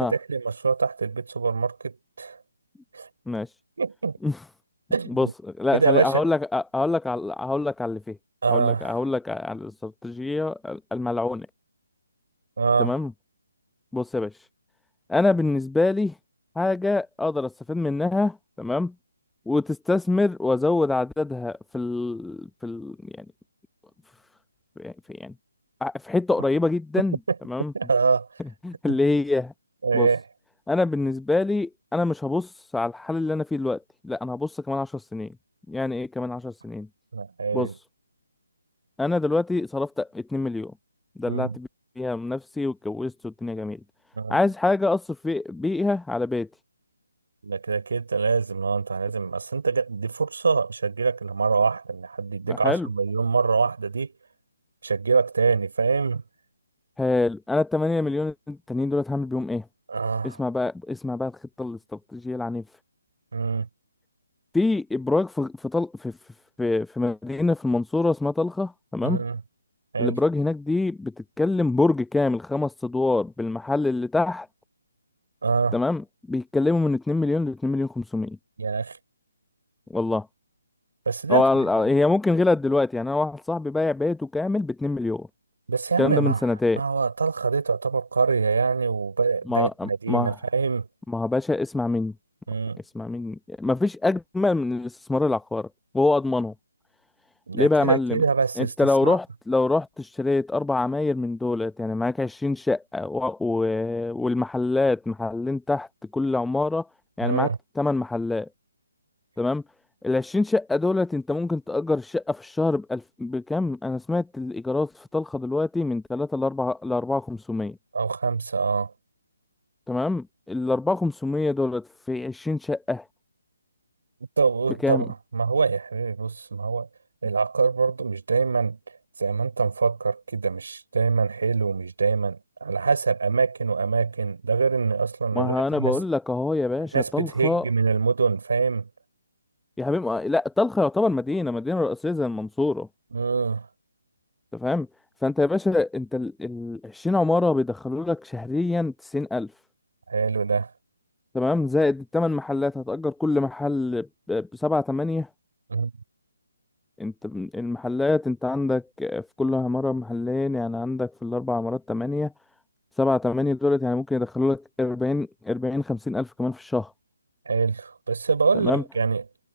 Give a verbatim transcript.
آه، فاتح لي مشروع تحت البيت سوبر ماركت. ماشي. بُص، لأ كده يا خلّي باشا. هاقول لك أ هاقول لك على هاقول لك على اللي فيه، هاقول لك آه، هاقول لك على الاستراتيجية ال الملعونة، آه، تمام؟ بُص يا باشا، أنا بالنسبة لي حاجة أقدر أستفيد منها تمام، وتستثمر وأزوّد عددها في ال في ال يعني في في يعني ع في حتّة قريّبة جدًا تمام، آه، اللي هي بُص، إيه، أنا بالنسبة لي أنا مش هابُص على الحال اللي أنا فيه دلوقتي، لأ أنا هابُص كمان عشر سنين، يعني إيه كمان عشر سنين؟ حلو، بُص، أنا دلوقتي صرفت اتنين مليون دلّعت إمم، بيها من نفسي واتجوّزت والدنيا جميلة، آه، عايز حاجة أصرف في بيها على بيتي. ده كده كده لازم، آه، أنت لازم، أصل أنت ج دي فرصة مش هتيجي لك إلا مرة واحدة، إن حد يديك حلو، عشرة مليون مرة واحدة دي مش هتيجي لك تاني، فاهم؟ حلو، أنا التمانية مليون التانيين دُولة هاعمل بيهم إيه؟ آه، اسمع بقى اسمع بقى الخطة الاستراتيجية العنيفة. إمم، في إبراج في في طل في في في في مدينة في المنصورة اسمها طلخة تمام، إمم، حلو، الإبراج هناك دي بتتكلم برج كامل خمس أدوار بالمحل اللي تحت آه، تمام، بيتكلموا من اتنين مليون لاتنين مليون وخمسمية يا أخي، والله. بس ده هو ال- هي ممكن غلت دلوقتي، يعني أنا واحد صاحبي بايع بيته كامل باتنين مليون، بس يا عم، الكلام ده من ما سنتين. ما هو طلخة دي تعتبر قرية يعني وبقت ما مدينة، ما فاهم؟ ما هو باشا اسمع مني، إمم، اسمع مني مفيش أجمل من الاستثمار العقاري وهو أضمنه. ده ليه بقى يا كده معلم؟ كده بس انت لو استثمار. رحت لو رحت اشتريت اربع عماير من دولت يعني معاك عشرين شقة و... و... والمحلات محلين تحت كل عمارة، يعني إمم، معاك تمن محلات تمام. العشرين شقة دولت انت ممكن تأجر الشقة في الشهر بألف بكام؟ انا سمعت الإيجارات في طلخة دلوقتي من تلاتة لأربعة لأربعة خمسمية أو خمسة، آه، تمام. الأربعة خمسمية دولت في عشرين شقة طب بكام؟ طب ما هو يا حبيبي، بص، ما هو العقار برضو مش دايما زي ما انت مفكر كده، مش دايما حلو، مش دايما، على حسب اماكن واماكن، ده غير ان اصلا ما انا دلوقتي ناس بقول لك اهو يا باشا ناس بتهج طلخة. من المدن، فاهم؟ يا حبيبي ما- لا طلخة يعتبر مدينة مدينة رئيسية زي المنصورة، مم. انت فاهم. فانت يا باشا انت ال ال عشرين عمارة بيدخلوا لك شهريا تسعين ألف حلو ده. تمام، زائد التمن محلات هتأجر كل محل ب- بسبعة تمانية. مم. انت ب- المحلات انت عندك في كل عمارة محلين، يعني عندك في الأربع عمارات تمانية، سبعة تمانية دولت يعني ممكن يدخلوا لك أربعين أربعين خمسين ألف كمان في الشهر. حلو، بس بقول تمام. لك يعني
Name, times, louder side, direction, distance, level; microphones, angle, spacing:
voice 1, 0.0-2.4 2.9-3.1 3.8-4.2 4.9-5.3 5.7-6.2 8.4-9.0 12.6-12.9 27.7-28.3 28.9-29.0 29.8-30.2 37.1-37.7 41.3-41.6 44.2-44.4 47.4-54.1 54.8-56.2 59.9-60.4 63.3-63.7 69.0-69.4 69.9-70.2 75.4-75.8 78.6-78.9 81.1-81.5 85.7-86.4 86.7-90.9 92.5-92.8 97.5-98.7 99.0-99.2 107.2-107.6 117.9-118.9 124.4-126.9 127.2-128.8 129.2-136.0 136.9-138.9 143.1-143.7 150.1-150.7 155.7-155.9 167.5-169.2, right 5 dB, 55° right, 4.6 m, -24 dB
voice 2, 5.1-8.2 8.5-11.5 12.8-13.1 13.9-14.3 15.1-16.1 16.6-18.9 19.5-23.2 24.8-25.3 25.8-27.2 27.5-27.7 28.6-29.5 29.9-30.1 30.7-35.3 35.7-36.9 37.5-37.7 39.0-40.7 41.2-41.7 42.0-43.8 44.3-46.5 52.5-52.9 57.0-59.6 60.2-61.3 61.6-61.8 62.1-62.6 64.5-66.1 66.6-69.2 70.0-74.5 75.7-78.4 79.9-80.3 81.3-85.3 86.0-86.8 89.5-90.3 91.1-92.1 92.9-95.7 95.9-96.5 97.5-98.2 98.6-105.9 106.1-106.9 107.2-107.5 107.8-108.5 109.4-109.6 110.0-117.8 119.9-123.0 124.8-125.0 135.3-137.6 139.8-142.9 144.5-144.9 145.2-149.5 151.3-155.3 157.0-162.3 163.0-166.9 168.6-168.8, left 2 dB, 5° left, 0.8 m, -25 dB
figure-of-eight pair, 145°, 0 cm